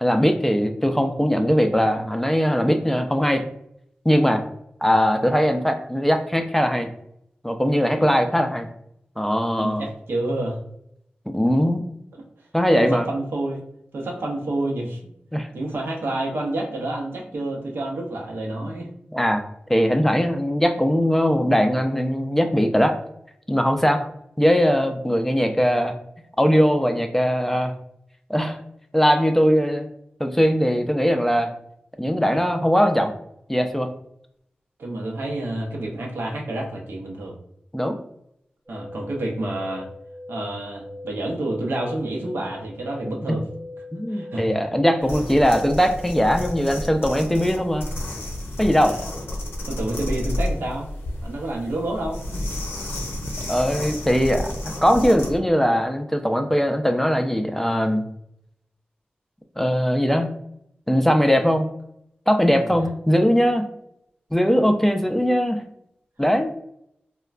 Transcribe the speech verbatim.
làm beat thì tôi không phủ nhận cái việc là anh ấy làm beat không hay, nhưng mà à, tôi thấy anh phát dắt hát khá là hay, cũng như là hát live khá là hay. Ờ. Chắc chưa. Ừ. Có hay vậy tôi mà. Sắp phôi, tôi sắp phanh phui những những pha hát live của anh dắt rồi đó, anh chắc chưa, tôi cho anh rút lại lời nói. À thì thỉnh thoảng anh dắt cũng có một đoạn anh dắt beat rồi đó, nhưng mà không sao, với uh, người nghe nhạc uh, audio và nhạc uh, uh, live như tôi uh, thường xuyên thì tôi nghĩ rằng là những cái đoạn đó không quá quan trọng. Yes sure. Nhưng mà tôi thấy uh, cái việc hát live hát garage là chuyện bình thường. Đúng. À, còn cái việc mà uh, bà giỡn tôi tôi rao xuống nhảy xuống bà thì cái đó thì bất thường. Thì uh, anh dắt cũng chỉ là tương tác khán giả giống như anh Sơn Tùng em tê pê thôi mà, có gì đâu. Sơn Tùng em tê pê tương tác làm sao? Anh đâu có làm gì lố lố đâu. Ờ, thì có chứ, giống như là anh Sơn Tùng anh Phi anh từng nói là gì uh, uh, gì đó, hình xăm mày đẹp không, tóc mày đẹp không, giữ nhá, giữ ok giữ nhá, đấy.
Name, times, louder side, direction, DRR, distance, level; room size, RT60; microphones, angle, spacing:
voice 1, 0.0-3.4 4.1-4.4 4.8-6.9 7.4-8.7 9.2-9.9 11.3-11.8 12.5-13.1 15.3-15.5 19.1-19.4 19.7-23.0 23.5-24.1 24.4-25.9 26.4-27.7 28.3-28.6 28.9-29.9 30.2-31.5 32.0-33.1 33.5-33.9 37.7-38.0 43.3-43.4 43.9-47.9 48.6-49.0 53.5-58.1 59.6-60.3 60.9-61.7 62.3-63.7 64.3-65.6 66.2-66.5, equal, 5° left, 6 dB, 0.3 m, -20 dB
voice 2, 9.6-10.6 12.7-13.6 13.9-15.0 15.5-18.9 34.8-37.3 38.7-39.9 40.3-43.5 44.1-44.5 48.7-49.0 49.6-50.9 51.2-52.2, right 1 dB, 85° right, -2 dB, 0.7 m, -29 dB
sound 1, 38.7-46.9, left 2 dB, 20° right, 0.8 m, -40 dB
sound 2, 45.0-55.4, left 1 dB, 90° left, 0.6 m, -31 dB
3.1 x 2.2 x 2.4 m, 0.74 s
cardioid pair, 50°, 4 cm